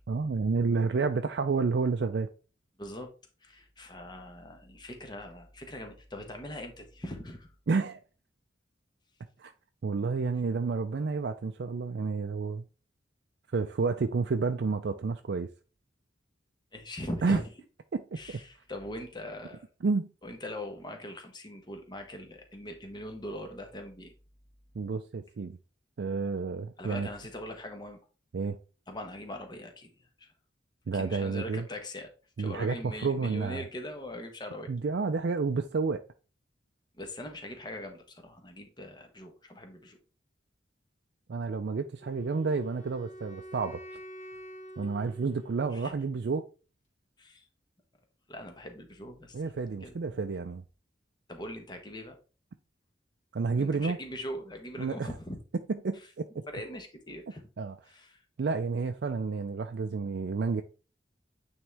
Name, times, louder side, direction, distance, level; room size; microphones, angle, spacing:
voice 1, 0.1-2.3 7.7-8.0 9.4-9.5 9.8-12.6 13.5-15.5 17.2-17.4 17.9-18.4 19.8-20.1 24.7-25.6 26.0-27.1 28.3-28.6 30.9-31.6 32.4-33.6 34.7-36.0 41.3-43.8 44.8-46.4 49.3-50.6 53.3-54.0 54.8-55.1 55.8-56.4 57.6-57.7 58.4-60.6, right 4 dB, 60° right, 0.4 m, -30 dB
voice 2, 2.8-3.1 3.4-7.5 16.7-17.4 18.1-19.7 20.2-24.1 26.8-28.0 28.9-30.3 30.9-32.1 32.4-34.7 36.9-40.0 45.7-45.9 47.2-47.5 48.3-49.4 49.8-49.9 51.3-52.2 53.5-55.4 55.9-56.1 56.5-57.5 57.8-58.2, left 1 dB, 25° left, 1.1 m, -41 dB
Wind instrument woodwind instrument, 42.0-46.1, right 1 dB, 45° left, 1.9 m, -47 dB
9.0 x 3.6 x 3.4 m
head